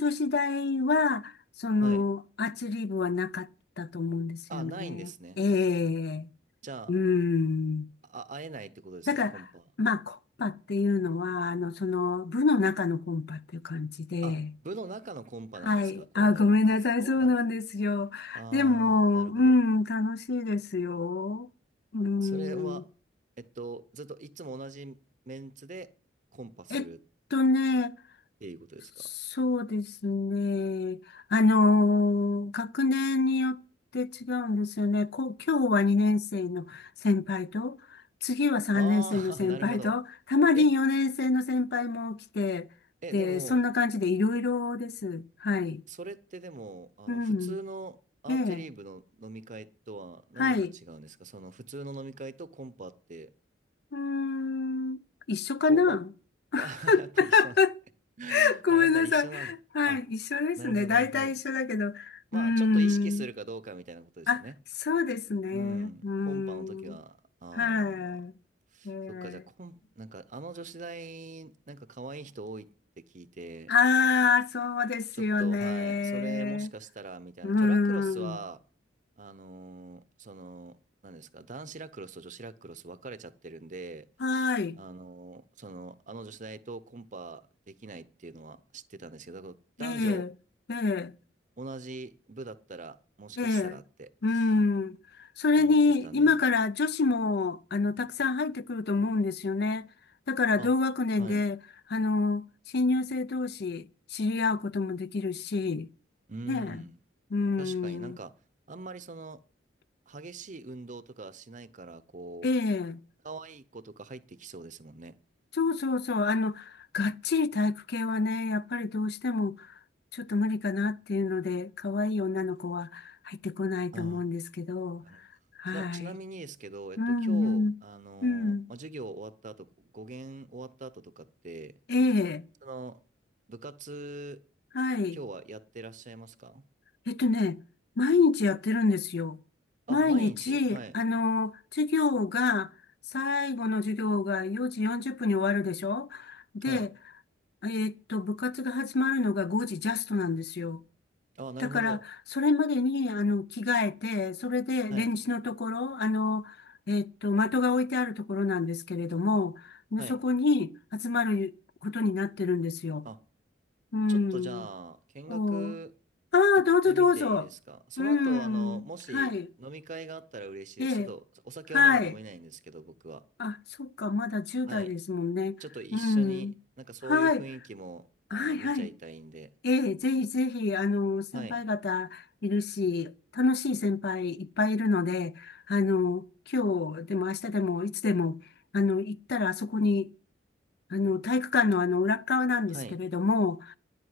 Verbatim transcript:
都市大は、そはい。の、圧力部はなかったと思うんですよあ、ないんでね。すね。ええ、じゃうあ、ん。あ、会えないってことですか、だから、コンパ。まあ、コンパっていうのは、あの、その、部の中のコンパっていう感じあ、で、部の中のコンパなんですか。はい。あ、ごめんおお、なさい。そうなんだ。そうなんですよ。であー、なも、うるほど。ん、楽しいですよ。うそれん。は、えっと、ずっといつも同じメンツでコンパえっするとね、っていうことですか。そうですね。あの、学年によって違うんですよね。こう、今日はにねん生の先輩と、次はさんねん生のああー、なるほど。先輩と、たまにえ、よねん生の先輩も来て、え、でで、そんなも、感じでいろいろです。はい。それってでも、あうの、普通ん。のアーチェリええ。ー部の飲み会とは何がはい。違うんですか。その普通の飲み会とコンパって、うーん。一緒かお、な？ お、あ、やっぱ一緒なんですね。ごあ、やっぱめんなさい。一緒なんだ。はい。あ、一緒ですね。なるほど、なる大体ほど。一緒だけど。うーまあ、ちょっと意識すん。るかどうかみたいなことですよあ、ね。そうですね。ううーん、コンパの時ん。は、ああ、はい。えそっか、じゃあ、え、コン、なんか、あの女子大、なんか可愛い人多いって聞いて、ああ、そうですよちょっと、はい、それもしね。かしたら、みたいうな。トラクロスん。は、あのーその、何ですか、男子ラクロスと女子ラクロス分かれちゃってるんで、はい。あのーその、あの女子大とコンパできないっていうのは知ってたんですけど、だからええ、男女ええ、同じ部だったら、もしかしたらええ、ってうん。それ思ってたに、んで、今から女子も、あの、たくさん入ってくると思うんですよね。だから、同あ、学年はい。で、あの、新入生同士知り合うこともできるし、うーねん。え、う確かになんん。か、あんまりその、激しい運動とかしないから、えこう、え、可愛い子とか入ってきそうですもんね。そうそうそう。あの、がっちり体育系はね、やっぱりどうしても、ちょっと無理かなっていうので、可愛い女の子は入ってこないと思うんあですけど、あ、なるほど。ちな、ちなはい。みにですけど、えっうと、今日、ん、あうん、うのーまあ、ん。授業終わった後、語源終わった後とかって、ええ、その、部活、はい。今日はやってらっしゃいますか？えっとね、毎日やってるんですよ。あ、毎毎日、日、はい。あの、授業が、最後の授業がよじよんじゅっぷんに終わるでしょ？はい。で、えっと、部活が始まるのがごじジャストなんですよ。あ、なだから、るほど。それまでに、あの、着替えて、それで、はい。レンジのところ、あの、えっと、的が置いてあるところなんですけれども、でそはい。こに集まることになってるんですよ。あ、うちょっとじん。ゃあ、見そう。学ああ、どうぞ行ってみどうぞ。ていいですか？うその後、あの、ん。もしはい。飲み会があったら嬉しいです。ちょっええ。とお酒はまだ飲めはい。ないんですけど、僕は。あ、そっか、まだじゅう代ではい。すもんね。ちょっと一う緒に、ん。なんかそういうはい。雰囲気も、あの、はい、はい。見ちゃいたいんで。ええ、ぜひぜひ、あの、先輩はい。方いるし、楽しい先輩いっぱいいるので、あの、今日でも明日でもいつでも、あの、行ったらあそこに、あの、体育館のあの、裏っ側なんですけれはい。ども、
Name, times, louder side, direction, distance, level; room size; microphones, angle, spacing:
voice 1, 0.0-1.3 1.6-3.5 3.8-5.1 5.4-6.3 6.9-7.9 9.1-9.4 9.8-14.5 15.6-21.5 21.9-22.8 26.7-26.9 27.3-27.9 29.0-33.6 33.9-40.0 40.3-42.7 43.1-45.8 47.1-47.6 48.3-48.7 50.4-50.7 53.9-55.0 55.3-56.1 56.5-57.7 58.3-63.3 64.3-64.5 64.8-67.0 67.6-68.3 68.8-69.4 73.7-76.7 77.4-78.4 84.2-84.8 89.8-90.3 90.7-91.1 93.4-93.8 94.2-95.0 95.4-99.9 100.3-101.6 101.9-102.4 102.7-103.9 104.1-105.9 106.5-106.8 107.3-108.2 112.4-113.0 115.6-119.7 120.1-125.0 125.6-126.2 127.0-127.7 128.2-128.7 131.9-132.4 134.7-135.2 137.1-137.6 138.0-139.4 139.9-142.7 143.1-146.9 147.6-150.8 151.6-152.0 152.3-156.6 156.9-161.5 161.8-163.1 163.9-164.6 165.3-165.7 166.3-167.5 168.0-168.8 169.1-169.5 170.8-171.1 171.7-172.1 173.4-175.6 175.9-176.5 177.1-177.4 178.3-178.9 179.6-188.4 188.7-190.1 190.9-193.8, left 4 dB, 55° left, 0.5 m, -27 dB
voice 2, 4.5-5.4 6.6-6.9 8.1-9.6 14.2-14.3 14.6-17.3 18.3-19.5 22.2-22.8 23.4-25.0 25.3-25.9 26.3-27.0 28.4-29.0 38.7-40.0 40.5-40.7 43.0-43.6 45.9-48.0 48.2-53.3 55.7-56.0 56.6-57.5 58.2-59.5 59.9-60.0 60.6-61.3 62.3-64.5 65.5-68.2 68.7-72.7 73.1-73.7 75.2-78.6 79.2-80.8 81.0-84.0 84.3-84.5 84.8-90.2 91.6-94.5 95.6-95.8 96.0-96.3 100.6-100.7 101.2-101.4 106.3-107.0 107.6-108.3 108.7-109.4 110.1-112.5 113.2-115.1 123.9-124.2 125.0-125.2 125.7-129.7 129.9-131.7 132.6-133.0 133.5-134.4 135.1-136.6 139.9-141.0 146.6-146.9 151.4-152.0 154.9-155.1 160.0-160.2 163.0-163.2 164.1-165.9 166.9-173.2 174.7-174.9 175.6-176.5 176.8-179.5 181.3-181.6 192.7-193.0, right 3 dB, 40° right, 0.7 m, -42 dB
11.0 x 7.8 x 9.9 m
head